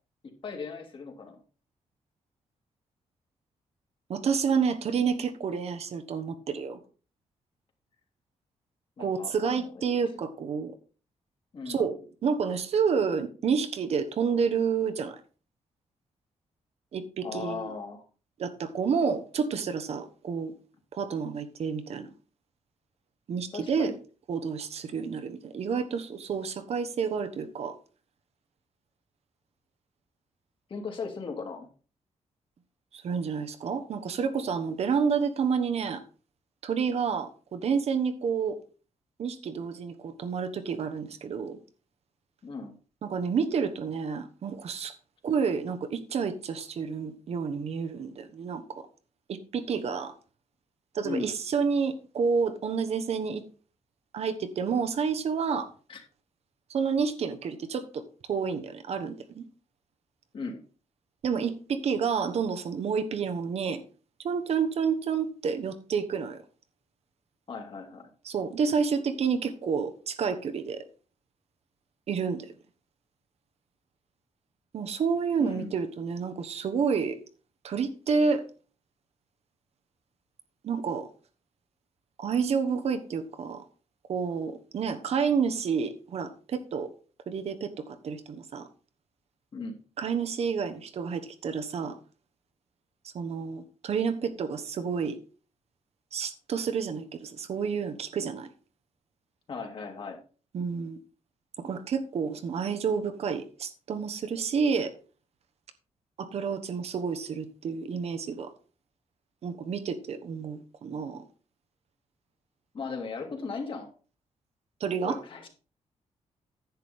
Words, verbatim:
いっぱい恋愛するのかな？私はね、鳥ね、結構恋愛してると思ってるよ。こう、なんか、つがいっていうか、こう、うん。そう、なんかね、すぐにひきで飛んでるじゃない。いっぴきああ、だった子も、ちょっとしたらさ、こう、パートナーがいて、みたいな。にひき確かに。で行動するようになるみたいな。意外とそう、そう社会性があるというか、喧嘩したりするのかな？するんじゃないですか。なんかそれこそあのベランダでたまにね、鳥がこう電線にこうにひき同時にこう止まる時があるんですけど、うん。なんかね見てるとね、なんかすっごいなんかイチャイチャしてるように見えるんだよね。なんか一匹が例えば一うん。緒にこう同じ電線にい入ってても最初はそのにひきの距離ってちょっと遠いんだよね。あるんだよね。うん。でも一匹がどんどんそのもう一匹の方にちょんちょんちょんちょんって寄っていくのよ。はいはいはい。そう。で、最終的に結構近い距離でいるんだよね。もうそういうの見てうん。るとね、なんかすごい、鳥って、なんか愛情深いっていうか、こうね、飼い主、ほら、ペット、鳥でペット飼ってる人もさ、うん。飼い主以外の人が入ってきたらさ、その鳥のペットがすごい嫉妬するじゃないけどさ、そういうの聞くじゃない。はいはいはい。うん。だから結構その愛情深い嫉妬もするし、アプローチもすごいするっていうイメージが、なんか見てて思うかな。まあでもやることないじゃん。鳥が。それくらい。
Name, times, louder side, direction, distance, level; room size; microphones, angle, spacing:
voice 1, 0.4-1.4 9.0-9.8 11.5-11.9 17.2-18.0 23.5-24.0 30.7-31.7 42.4-42.7 51.0-51.3 55.9-56.0 60.3-60.6 67.5-68.1 75.4-75.8 89.5-89.8 99.5-100.2 112.7-113.9 115.0-115.5, left 4 dB, 45° left, 2.5 m, -37 dB
voice 2, 4.1-6.8 9.0-10.7 11.7-15.2 16.9-17.7 18.4-20.5 20.9-22.1 23.3-23.9 24.3-27.7 32.9-36.0 36.6-38.6 39.2-41.6 43.0-44.9 45.2-48.8 49.3-50.1 50.9-53.4 54.1-55.7 56.7-58.0 58.3-59.4 61.2-63.8 64.2-66.4 68.2-70.8 72.1-72.5 74.7-77.2 77.6-78.4 80.6-81.1 82.2-83.6 84.1-86.9 87.3-88.7 90.0-92.0 93.1-95.2 96.1-98.5 100.5-101.0 101.6-104.9 106.2-108.5 109.4-111.2 114.8-115.2, right 6 dB, 60° right, 1.2 m, -29 dB
10.5 x 8.3 x 3.6 m
wide cardioid pair, 140°, 12 cm